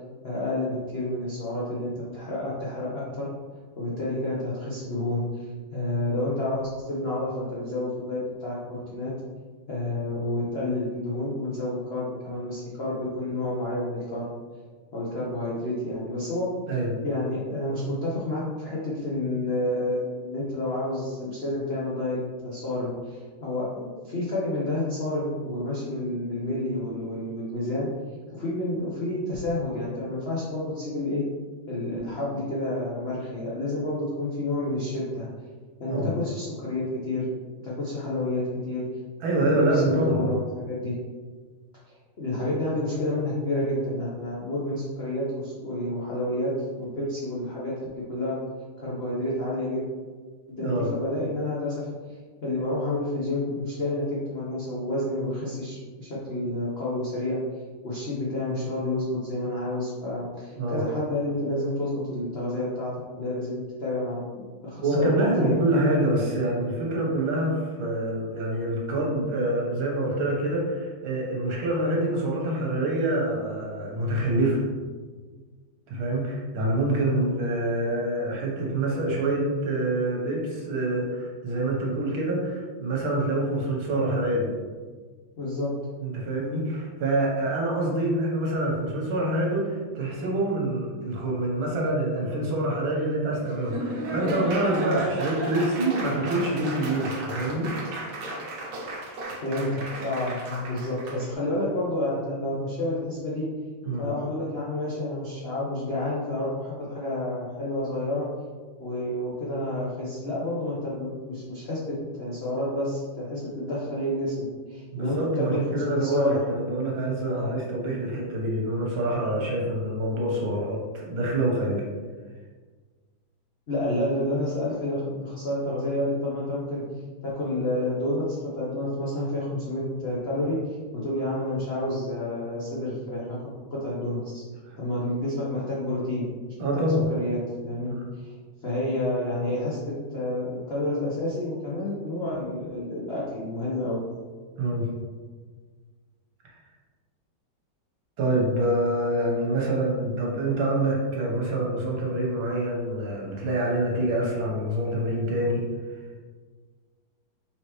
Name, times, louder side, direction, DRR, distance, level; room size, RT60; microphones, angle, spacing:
voice 1, 0.2-3.3 3.8-5.2 5.7-9.1 9.7-14.3 14.9-16.5 17.0-22.2 22.4-27.9 28.3-31.2 31.7-35.3 35.8-37.3 37.6-38.8 39.4-40.9 41.9-48.3 48.8-49.8 50.5-51.9 52.4-57.4 57.8-62.9 63.2-64.2 64.6-65.6 85.4-85.7 99.4-103.5 104.0-108.3 108.8-116.5 117.3-117.5 123.7-126.8 127.2-133.4 133.7-134.4 134.8-136.5 137.1-137.4 137.6-137.9 138.2-138.3 138.6-144.0, left 1 dB, 70° left, -7 dB, 0.6 m, -29 dB
voice 2, 16.7-17.0 35.9-36.1 39.2-40.2 50.6-50.9 60.6-60.8 64.8-74.6 75.9-84.5 86.0-97.7 103.8-104.1 113.4-113.5 114.9-121.8 134.7-134.8 136.6-137.1 137.9-138.1 144.6-144.9 148.2-155.6, right 1 dB, 90° right, -2 dB, 1.9 m, -26 dB
Laughter / Applause, 93.4-101.3, right 2 dB, 60° right, 0.9 m, -34 dB
4.3 x 3.6 x 3.0 m, 1.5 s
omnidirectional pair, 2.2 m